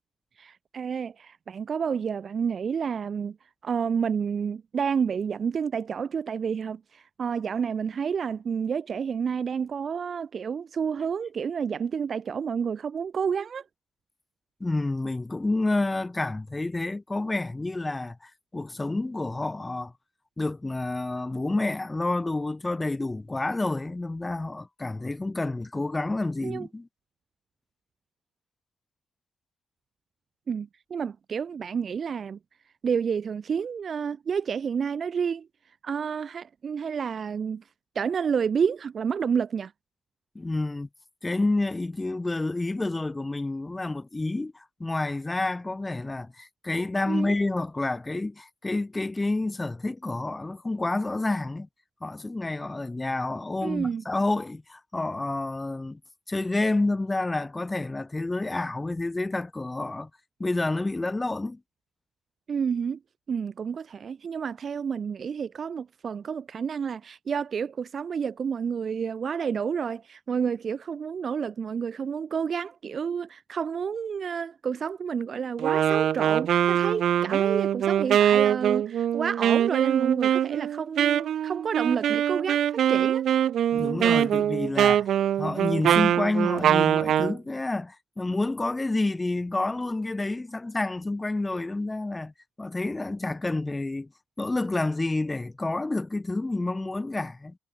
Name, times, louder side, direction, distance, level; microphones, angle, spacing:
voice 1, 0.4-3.4 3.6-13.6 26.4-26.7 30.5-32.4 32.8-35.5 35.8-37.6 37.9-39.7 47.1-47.3 53.6-54.0 62.5-63.0 63.3-83.2, right 6 dB, 40° right, 4.8 m, -30 dB
voice 2, 14.6-19.9 20.4-26.9 40.3-40.9 41.2-51.7 52.0-56.0 56.3-60.1 60.4-61.6 83.7-85.1 85.4-92.3 92.6-94.1 94.4-97.6, left 2 dB, 15° left, 4.8 m, -29 dB
Wind instrument woodwind instrument, 75.6-87.3, right 10 dB, 65° right, 1.3 m, -23 dB
cardioid pair, 150°, 0 cm